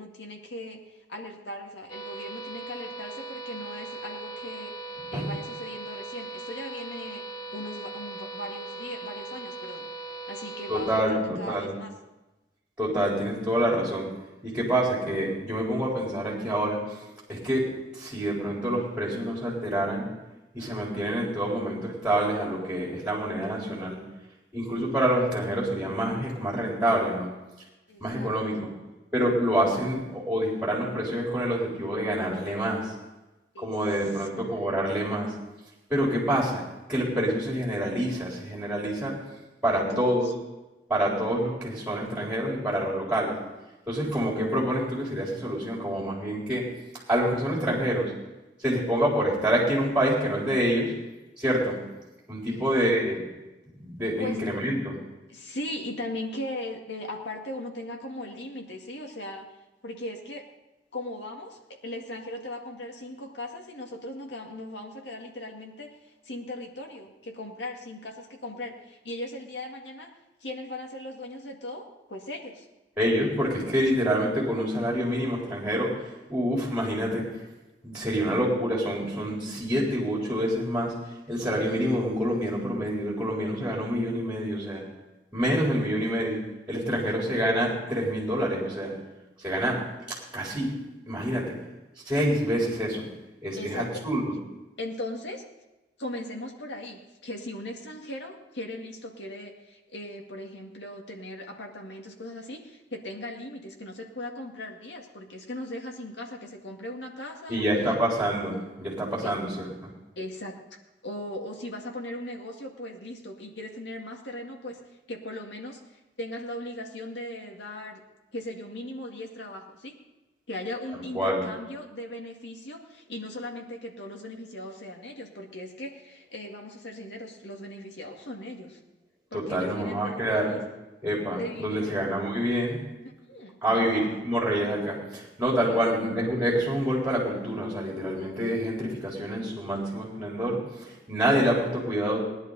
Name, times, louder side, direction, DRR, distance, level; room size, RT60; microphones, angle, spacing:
voice 1, 0.0-4.7 5.1-9.9 10.3-11.9 27.9-28.6 33.5-33.7 34.0-34.6 39.6-40.2 52.5-52.7 54.2-54.4 55.3-59.5 59.8-60.5 60.9-66.0 66.2-72.7 86.8-87.2 93.6-94.0 94.8-95.4 96.0-107.6 109.2-109.4 110.2-110.6 111.0-114.8 115.1-115.8 116.2-118.0 118.3-120.0 120.5-128.8 129.3-130.6 131.3-131.9 133.0-134.1 135.7-135.8, left 1 dB, 80° left, 1 dB, 2.1 m, -38 dB
sound 1, 1.9-11.0, right 3 dB, 25° left, 1.5 m, -39 dB
voice 2, 10.7-11.7 12.8-14.1 14.4-17.7 17.9-20.1 20.5-24.0 24.5-27.3 28.0-28.5 29.1-32.9 33.6-35.3 35.9-36.6 36.9-39.1 39.6-40.3 40.9-43.4 43.9-46.7 47.1-48.1 48.6-50.9 51.4-51.8 52.3-53.2 53.8-55.0 73.0-77.4 77.8-80.9 81.3-84.8 85.3-86.4 86.7-88.9 89.4-89.8 90.1-90.7 91.1-91.5 92.1-93.1 93.4-94.3 107.5-109.9 120.9-121.4 129.3-130.5 131.0-132.8 133.6-142.2, equal, 5° right, -4 dB, 4.0 m, -27 dB
19.0 x 11.0 x 4.1 m, 1.0 s
head